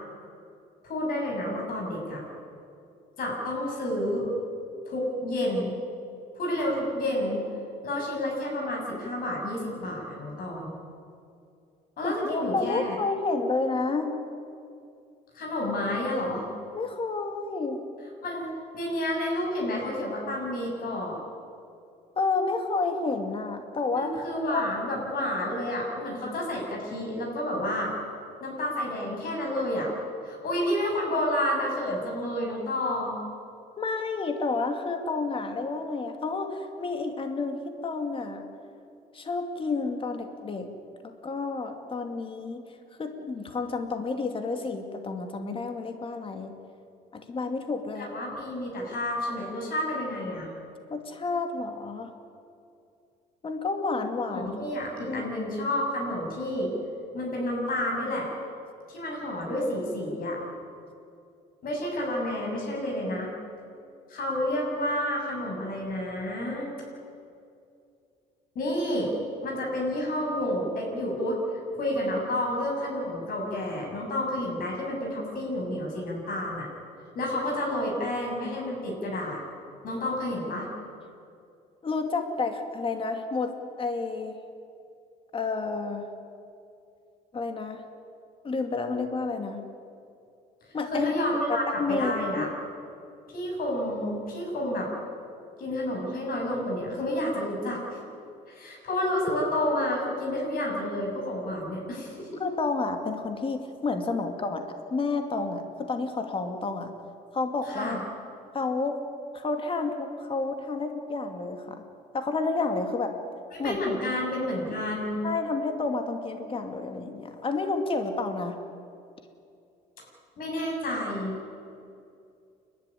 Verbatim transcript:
พูดได้เลยนะว่าตอนเด็กอะจะต้องซื้อทุกเย็นพูดได้เลยทุกเย็นเราชิ้นละแค่ประมาณสิบห้าบาทยี่สิบบาทอะน้องตองแล้วเราจะกินอยู่แค่ไม่เคยเห็นเลยนะขนมไม้อะเหรอไม่เคยมันในเนี้ยในรูปเห็นไหมเขาเขียนว่าตังเมกอบเออไม่เคยเห็นอ่ะแต่ว่ามันคือหวานแบบหวานเลยอ่ะเหมือนเขาจะใส่กะทิแล้วก็แบบว่าน้ำตาลทรายแดงแค่นั้นเลยอ่ะอุ้ยพี่เป็นคนโบราณนะเขินจังเลยน้องตองไม่แต่ว่าคือตองอ่ะเรียกว่าไงอ่ะอ๋อมีอีกอันหนึ่งที่ตองอ่ะชอบกินตอนเด็กๆแล้วก็ตอนนี้คือความจำตองไม่ดีซะด้วยสิแต่ตองอะจำไม่ได้ว่าเรียกว่าอะไรอธิบายไม่ถูกเลยแต่ว่ามีมีแต่ภาพใช่ไหมรสชาติเป็นยังไงนะรสชาติเหรอมันก็หวานหวานพี่อยากกินอันหนึ่งชอบขนมที่มันเป็นน้ำตาลนี่แหละที่มันห่อด้วยสีสีอ่ะไม่ใช่กะละแมไม่ใช่เลยนะเขาเรียกว่าขนมอะไรนะนี่มันจะเป็นยี่ห้อหมูเต็กอยู่ปุ๊บคุยกับน้องตองเรื่องขนมเก่าแก่น้องตองเคยเห็นไหมที่มันเป็นทัฟฟี่เหนียวๆสีน้ำตาลอ่ะแล้วเขาก็จะโรยแป้งไม่ให้มันติดกระดาษน้องตองเคยเห็นปะรู้จักแต่อะไรนะหมดไอเอ่ออะไรนะลืมไปแล้วมันเรียกว่าอะไรนะเหมือนคือถ้าย้อนเวลากลับไปได้นะพี่คงพี่คงแบบกินขนมให้น้อยลงกว่านี้คือไม่อยากจะรู้จักเพราะว่ารู้สึกว่าโตมากินได้ทุกอย่างจังเลยพวกของหวานเนี่ยก็ตองอ่ะเป็นคนที่เหมือนสมัยก่อนอ่ะแม่ตองอ่ะคือตอนที่เขาท้องตองอ่ะเขาบอกว่าเขาเขาทานทุกเขาทานได้ทุกอย่างเลยค่ะแต่เขาทานได้ทุกอย่างเลยคือแบบเหมือนเหมือนกันเป็นเหมือนกันใช่ทำให้โตมาต้องกินทุกอย่างเลยอะไรอย่างเงี้ยเออไม่รู้เกี่ยวหรือเปล่านะไม่แน่ใจ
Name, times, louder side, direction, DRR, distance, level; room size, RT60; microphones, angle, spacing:
voice 1, 0.8-2.2 3.2-4.3 4.9-5.7 6.4-7.4 7.8-10.7 12.0-13.0 15.3-16.5 18.2-21.2 23.9-27.9 28.4-29.9 30.2-33.2 48.0-50.5 54.3-56.7 57.1-58.3 58.9-60.4 61.6-63.3 64.1-66.7 68.6-69.1 69.4-71.4 71.7-76.7 77.2-79.4 79.8-80.7 90.9-92.5 93.3-94.9 95.6-97.8 98.5-102.3 107.7-108.0 113.5-115.2 120.4-121.3, left 1 dB, 60° left, -1 dB, 7.2 m, -30 dB
voice 2, 12.0-14.1 16.7-17.8 22.2-24.2 24.5-24.6 33.8-38.4 39.1-40.7 41.0-42.6 43.0-46.5 47.1-48.1 50.9-52.1 53.4-54.5 55.0-55.4 81.8-83.5 83.8-84.4 85.3-86.1 87.3-87.8 88.4-89.6 90.7-91.1 91.5-92.5 102.4-104.6 104.9-106.9 107.3-108.0 108.5-109.0 109.3-111.8 112.1-113.2 113.6-114.0 115.2-118.6, left 3 dB, 30° left, 5 dB, 2.4 m, -30 dB
29.5 x 12.5 x 9.9 m, 2.5 s
cardioid pair, 110°, 17 cm